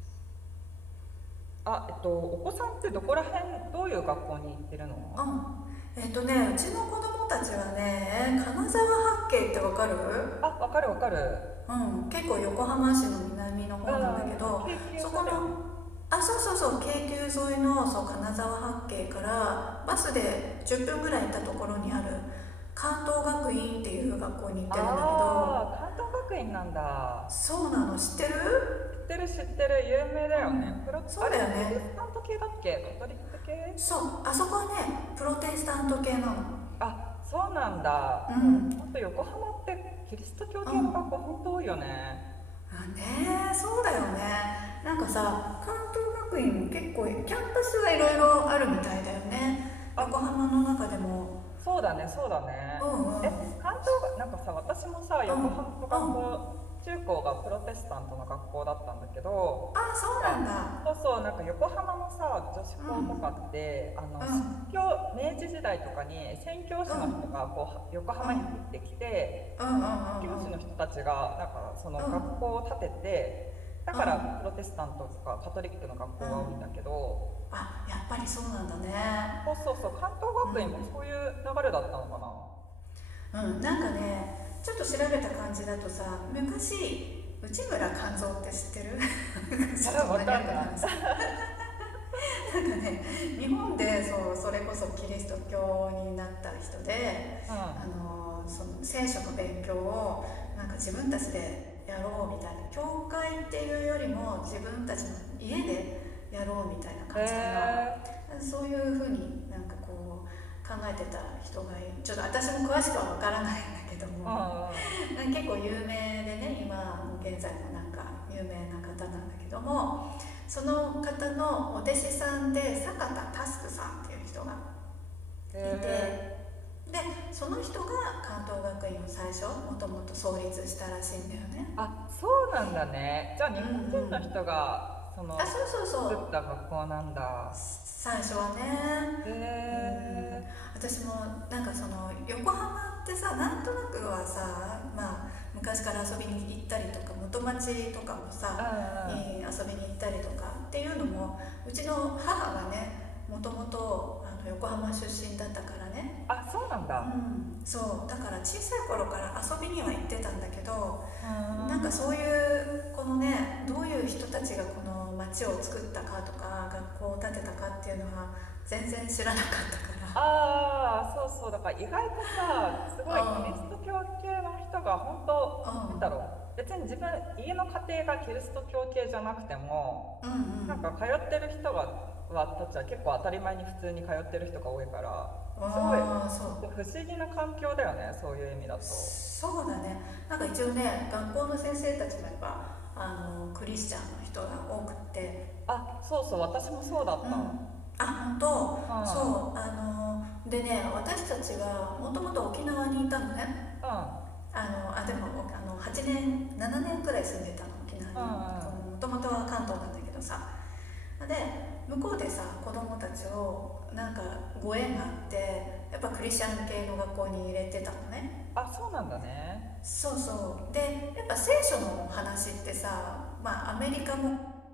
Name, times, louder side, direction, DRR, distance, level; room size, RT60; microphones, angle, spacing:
voice 1, 1.7-5.2 10.4-11.4 13.9-15.5 24.7-27.3 29.1-33.8 36.8-37.0 37.3-38.6 38.9-39.8 40.1-42.2 50.0-50.1 51.6-52.8 53.2-53.4 53.6-56.4 56.8-59.6 60.2-60.4 60.9-64.3 64.7-68.4 69.0-69.3 70.2-73.3 73.9-77.2 79.5-82.5 89.8-91.3 92.1-92.5 97.5-97.9 107.1-107.9 114.2-114.9 125.5-126.2 131.8-134.8 135.2-135.4 136.1-137.5 139.2-140.4 148.6-149.3 156.3-157.1 161.2-162.1 170.2-175.5 175.9-176.2 176.6-180.0 180.7-181.9 182.3-185.3 185.8-186.1 186.6-189.1 195.7-197.5 198.9-199.4 203.8-204.1 208.1-208.8 218.6-219.6, right 4 dB, 35° right, 6 dB, 3.7 m, -33 dB
voice 2, 6.0-10.3 11.7-15.5 16.1-20.4 20.7-22.5 22.8-25.5 27.3-28.7 30.3-30.8 31.2-31.8 33.8-34.9 35.2-36.4 38.3-38.7 40.7-40.9 42.7-51.3 52.8-53.4 53.8-53.9 55.3-55.5 55.9-56.1 59.7-60.7 62.8-63.2 64.2-64.5 66.9-67.2 68.2-68.5 69.6-70.5 72.0-72.2 73.9-74.2 76.2-76.5 77.5-79.3 80.4-80.7 83.3-84.3 84.6-87.0 87.4-90.8 91.2-91.9 92.2-97.2 97.8-101.6 101.9-105.8 106.3-107.7 108.3-110.2 110.6-114.3 114.7-119.9 120.2-124.6 125.6-126.1 126.9-131.7 133.5-134.2 135.4-136.2 138.0-139.2 139.7-145.2 145.5-152.9 153.3-156.1 157.0-162.7 162.9-168.5 168.7-170.2 171.9-172.7 173.1-173.6 175.6-176.0 180.2-180.8 185.6-186.6 188.8-192.6 193.0-194.8 195.1-195.3 197.2-197.5 198.0-198.7 199.0-200.2 200.4-203.5 204.5-208.4 208.7-210.4 211.2-211.5 211.9-213.6 213.9-215.6 215.9-218.3 219.8-224.3, left 2 dB, 50° left, 6 dB, 5.2 m, -32 dB
29.5 x 18.0 x 6.5 m, 1.5 s
hypercardioid pair, 50°, 5 cm